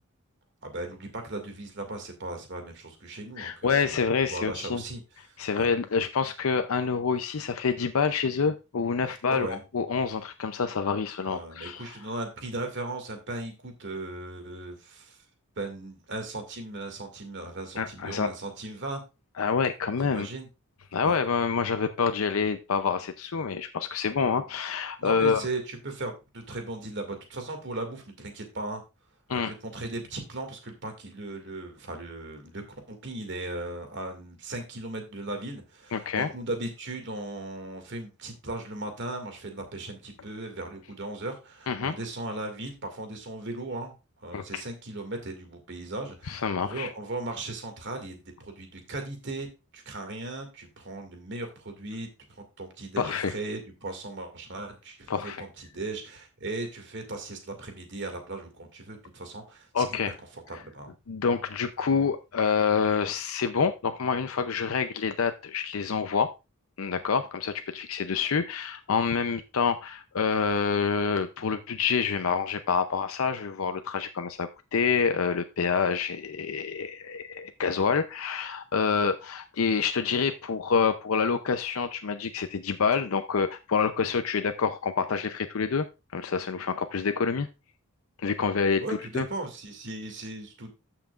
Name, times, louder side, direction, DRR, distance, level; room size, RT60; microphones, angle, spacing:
voice 1, 0.6-5.7 9.3-9.6 11.2-15.2 15.6-19.0 20.0-20.5 21.0-21.2 25.0-28.8 29.3-32.6 32.9-43.9 44.2-49.5 49.7-52.1 52.4-60.9 88.8-90.7, right 2 dB, 55° right, 5 dB, 2.2 m, -37 dB
voice 2, 3.4-4.8 5.4-12.0 17.8-18.3 19.4-20.3 20.9-25.5 29.3-29.5 35.9-36.3 41.7-42.0 44.3-44.6 46.3-46.9 53.0-53.3 55.1-55.4 59.7-60.1 61.1-66.3 66.8-85.8 86.1-87.5 88.2-89.2, left 5 dB, 80° left, 8 dB, 0.6 m, -27 dB
13.5 x 5.9 x 2.4 m, 0.27 s
head